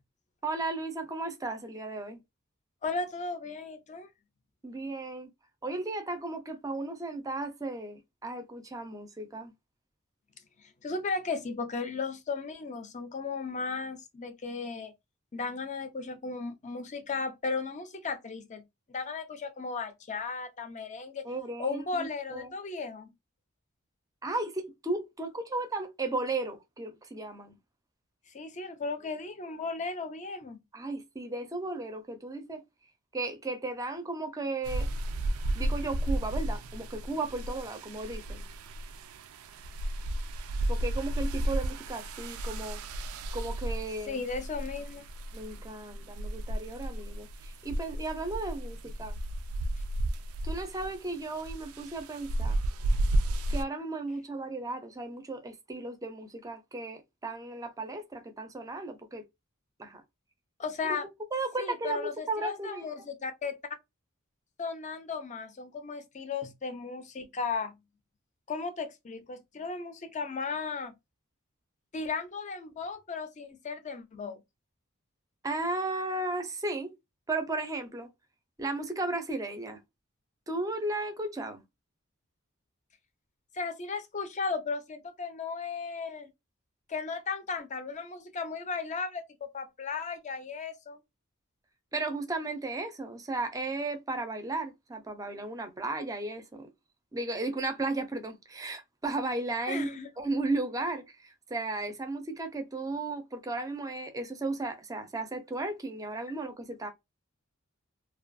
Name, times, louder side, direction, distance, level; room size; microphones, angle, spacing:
voice 1, 0.4-2.2 4.6-5.3 5.6-9.5 21.2-22.5 24.2-27.6 30.7-32.6 33.1-34.9 35.6-38.5 40.7-42.8 43.3-44.2 45.3-49.2 50.4-52.6 53.5-59.2 59.8-60.0 60.8-61.0 61.3-62.9 75.4-76.9 77.3-78.1 78.6-79.8 80.5-81.6 91.9-96.7 97.1-99.9 100.2-106.9, right 2 dB, 15° right, 0.5 m, -35 dB
voice 2, 2.8-4.1 10.8-14.9 15.3-18.6 18.9-21.2 21.6-23.1 28.3-30.6 44.1-45.1 60.6-61.1 61.6-63.6 64.6-67.8 68.5-71.0 71.9-74.4 83.5-86.3 86.9-91.0 99.7-100.1, left 4 dB, 35° left, 0.5 m, -35 dB
sound 1, 34.6-53.6, right 1 dB, 85° right, 0.3 m, -33 dB
2.5 x 2.3 x 2.5 m
head